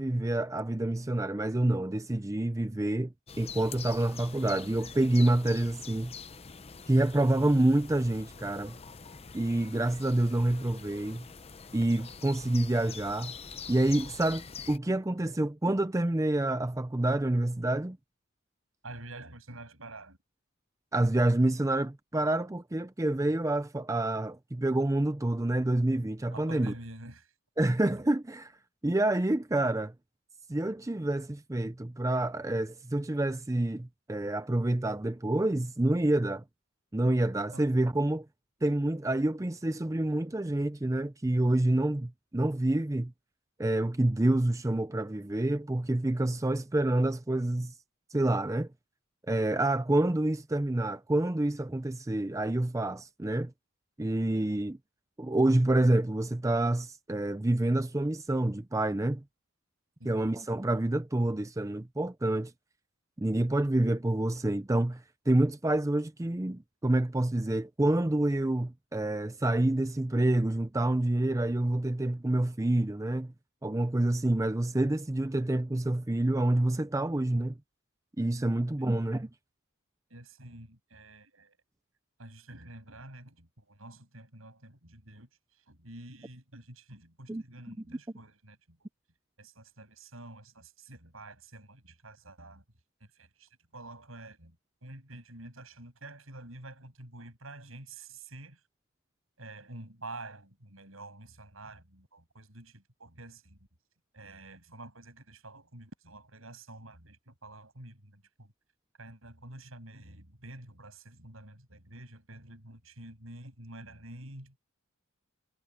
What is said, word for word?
viver a, a vida missionária, mas eu não, eu decidi viver enquanto eu estava na faculdade. E eu peguei matérias assim que reprovava muita gente, cara. E graças a Deus não reprovei e consegui viajar. E aí, sabe o que aconteceu quando eu terminei a, a faculdade, a universidade? As viagens missionárias pararam. As viagens missionárias pararam por quê? Porque veio a, fa- a que pegou o mundo todo, né, em dois mil e vinte, a A pandemia. pandemia, né? E aí, cara, se eu tivesse feito para, se eu tivesse é, aproveitado depois, não ia dar, não ia dar. Você vê como tem muito. Aí eu pensei sobre muita gente, né, que hoje não não vive é, o que Deus o chamou para viver, porque fica só esperando as coisas, sei lá, né? É, ah, quando isso terminar, quando isso acontecer, aí eu faço, né? E hoje, por exemplo, você está vivendo a sua missão de pai, né? Que é uma Uhum. missão para a vida toda, isso é muito importante. Ninguém pode viver por você. Então, tem muitos pais hoje que, como é que eu posso dizer, quando eu eh, sair desse emprego, juntar um dinheiro, aí eu vou ter tempo com meu filho, né? Alguma coisa assim. Mas você decidiu ter tempo com seu filho aonde você está hoje, né? E isso é muito bom, né? Exatamente. E assim, é, a gente tem que lembrar, né, que tipo, o nosso tempo não é o tempo de Deus e a gente vive postergando muitas coisas, né? Tipo, esse lance da missão, esse lance de ser pai, de ser mãe, de casar, enfim, a gente sempre coloca é, um impedimento achando que aquilo ali vai contribuir para a gente ser é, um pai, um melhor, um missionário, ou coisa do tipo, porque assim, é, foi uma coisa que Deus falou comigo, fiz uma pregação uma vez para falar comigo, né? Tipo, ainda quando eu chamei Pedro para ser fundamento da igreja, Pedro ele não tinha nem, não era nem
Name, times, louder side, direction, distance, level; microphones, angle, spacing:
voice 1, 0.0-6.1 6.9-8.7 9.3-11.2 11.7-13.4 13.7-18.0 20.9-26.7 27.6-28.5 28.8-29.9 30.5-36.4 36.9-38.3 38.6-43.1 43.6-47.7 48.1-48.7 49.3-53.5 54.0-54.8 55.2-59.2 60.1-62.5 63.2-73.3 73.6-77.5 78.2-79.3 87.3-87.4, right 1 dB, 15° right, 0.5 m, -28 dB
sound 1, 3.3-14.8, left 5 dB, 30° left, 0.8 m, -45 dB
voice 2, 18.8-20.2 26.3-27.3 37.5-37.7 60.0-60.3 80.1-81.6 82.2-88.8 89.4-92.6 93.0-94.6 94.8-98.6 99.4-103.6 104.1-108.5 109.0-114.6, right 2 dB, 75° right, 7.8 m, -48 dB
head